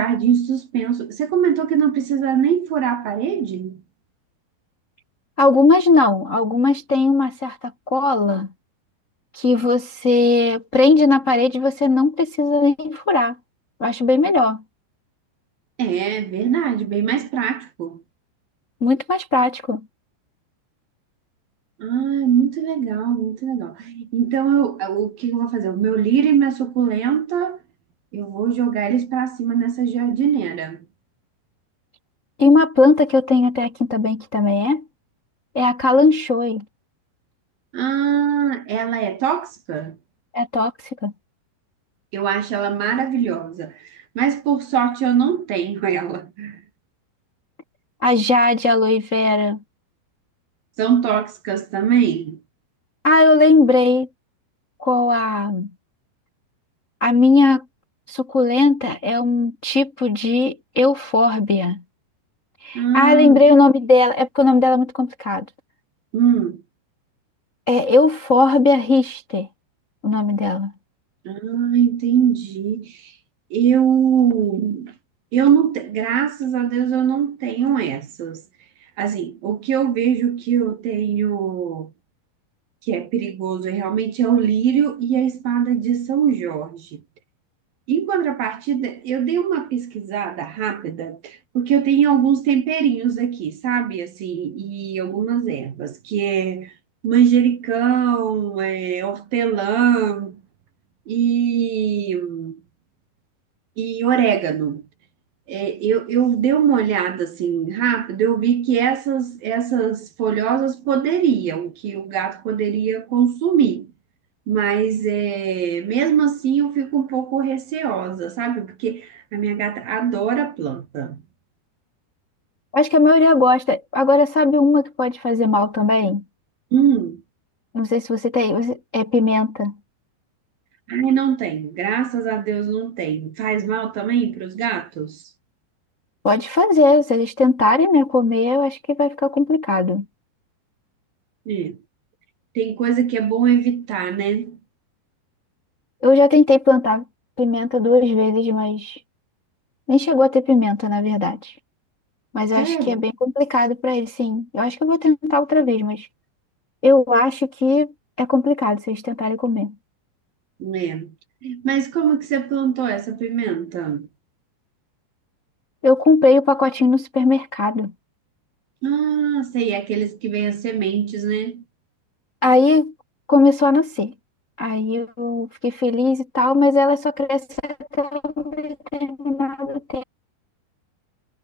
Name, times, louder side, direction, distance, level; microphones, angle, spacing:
voice 1, 0.0-3.8 15.8-18.0 21.8-27.6 28.1-30.8 37.7-40.0 42.1-43.7 44.2-46.6 50.8-52.4 62.8-63.4 66.1-66.6 71.3-73.0 73.5-74.9 75.3-78.4 79.0-81.9 82.9-86.9 87.9-96.7 97.0-100.4 101.1-102.6 103.8-104.8 105.5-113.9 114.5-121.2 126.7-127.2 130.9-135.2 141.5-141.8 142.6-144.6 152.6-153.0 160.6-161.1 161.4-164.1 168.8-171.6, right 9 dB, 60° right, 4.0 m, -21 dB
voice 2, 5.4-7.6 7.9-8.5 9.3-13.3 13.8-14.6 18.8-19.8 32.4-34.8 35.5-36.6 40.3-40.7 41.0-41.1 48.0-49.6 53.0-54.1 54.8-55.7 57.0-57.6 58.1-61.8 62.6-65.4 67.7-69.5 70.0-70.7 122.7-126.2 127.7-129.7 136.2-140.0 146.0-147.0 147.4-149.0 149.9-151.5 152.3-156.1 156.8-157.9 158.2-159.7 165.8-167.9 172.4-172.9 173.3-174.1 174.6-180.0, left 3 dB, 50° left, 0.9 m, -17 dB
omnidirectional pair, 4.8 m